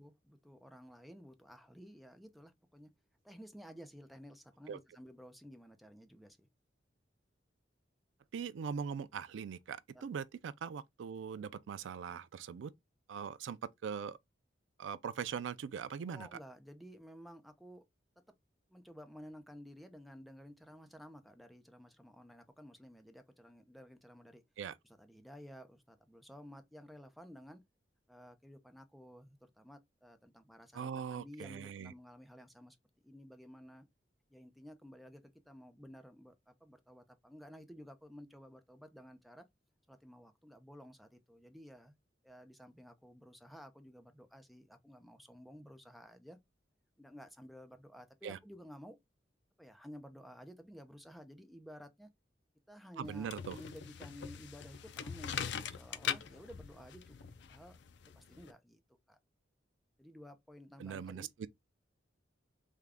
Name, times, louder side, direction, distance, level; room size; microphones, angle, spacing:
voice 1, 0.0-2.9 3.2-6.5 9.9-10.0 16.0-17.8 18.2-18.3 18.7-24.4 24.8-27.6 28.1-32.8 33.0-33.8 34.3-39.5 39.9-41.9 42.2-46.4 47.0-49.0 49.6-52.1 52.7-57.8 58.1-58.8 59.1-59.2 60.0-61.3, equal, ahead, 0.4 m, -54 dB
voice 2, 8.3-12.7 13.1-14.2 14.8-16.3 24.6-24.8 30.7-31.9 48.2-48.4 53.0-53.6 60.8-61.5, right 7 dB, 85° right, 0.4 m, -41 dB
sound 1, 53.1-58.5, left 8 dB, 65° left, 0.4 m, -42 dB
3.6 x 2.2 x 3.4 m
head